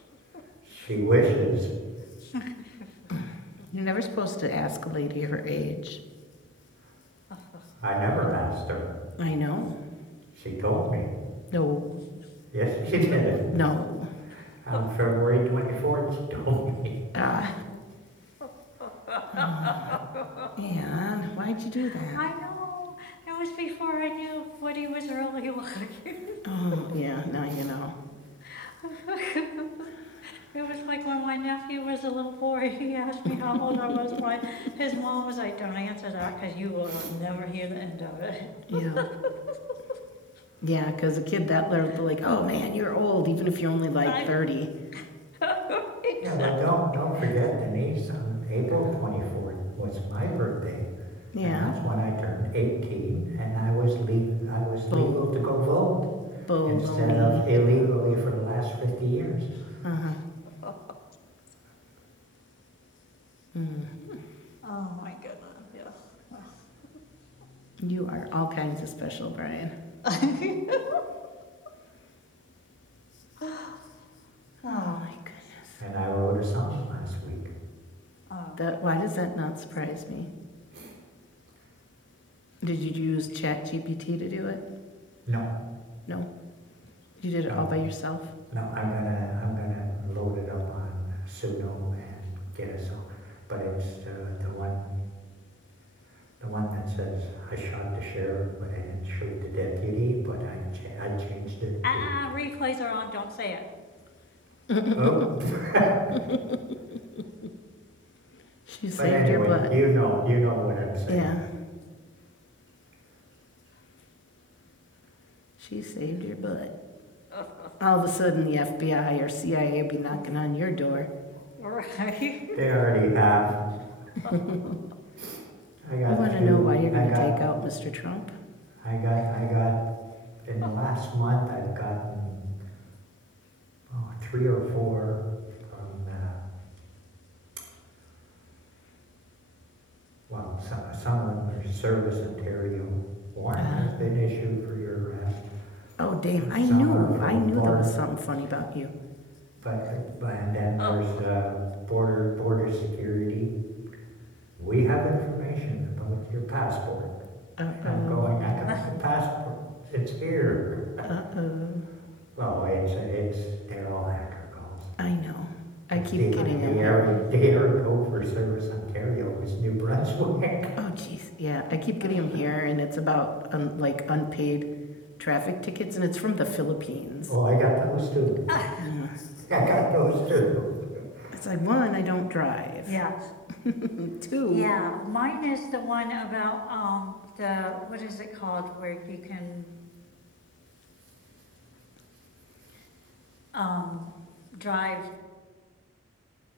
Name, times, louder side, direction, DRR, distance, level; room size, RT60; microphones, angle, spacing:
voice 1, 0.6-1.7 7.8-8.9 10.4-11.0 12.5-13.4 14.3-16.9 18.8-18.9 27.5-27.7 30.6-30.7 36.8-37.1 46.2-50.8 51.4-56.0 56.3-59.9 75.8-77.4 80.7-80.9 85.3-85.5 87.5-87.6 88.5-94.9 96.4-102.0 104.9-105.1 105.4-106.0 109.0-111.2 122.5-123.7 125.2-125.4 125.8-126.6 126.9-127.4 128.7-129.8 130.4-132.4 133.9-135.2 135.7-136.4 140.3-143.0 143.3-145.8 146.4-147.9 149.6-151.5 151.9-153.5 154.6-157.1 157.7-159.5 159.9-161.1 162.4-164.9 165.9-166.3 166.6-170.7 171.6-171.7 172.3-172.4 177.3-178.4 179.5-180.7 180.9-181.7, right 1 dB, 70° right, -1 dB, 4.5 m, -27 dB
voice 2, 2.2-2.9 7.3-7.6 14.4-14.5 14.7-14.8 17.4-17.5 18.4-18.5 18.8-20.7 21.7-26.4 28.4-29.9 30.2-40.0 44.0-44.3 44.9-45.1 45.4-46.5 47.2-47.3 57.2-57.4 57.7-58.1 60.6-60.7 64.6-66.0 66.3-66.5 70.0-71.0 73.4-73.8 74.6-75.1 78.3-78.6 101.8-103.6 116.4-116.5 117.3-117.9 120.1-120.3 121.3-122.6 122.9-123.0 124.2-124.3 124.6-124.7 130.6-130.7 143.6-144.0 150.8-151.2 158.6-158.8 166.4-166.8 167.1-167.2 172.0-172.5 178.5-178.9 182.9-183.3 184.5-189.7 193.5-194.1 194.5-195.2, left 3 dB, 55° left, 6 dB, 1.3 m, -32 dB
voice 3, 3.1-3.4 3.7-6.0 9.2-9.8 11.5-11.9 13.5-14.2 17.1-17.6 19.3-19.8 20.6-22.2 26.4-28.0 29.9-30.4 33.2-33.4 33.7-34.2 36.2-36.3 38.7-39.0 40.6-44.7 51.3-51.7 54.9-55.2 56.5-57.4 59.8-60.2 63.5-64.3 67.7-69.8 74.7-75.8 78.6-80.3 82.6-84.6 86.1-86.3 87.2-88.3 104.7-105.1 106.3-107.5 108.3-108.4 108.7-109.7 111.1-111.5 115.6-116.7 117.8-121.1 124.2-124.8 126.1-128.4 143.6-144.1 146.0-148.9 157.6-158.6 161.0-161.8 165.0-165.6 165.9-167.0 170.8-174.7 175.2-177.3 178.8-179.3 181.3-182.9 183.6-184.7, left 2 dB, 75° left, 8 dB, 1.0 m, -28 dB
11.5 x 10.5 x 6.3 m, 1.4 s
head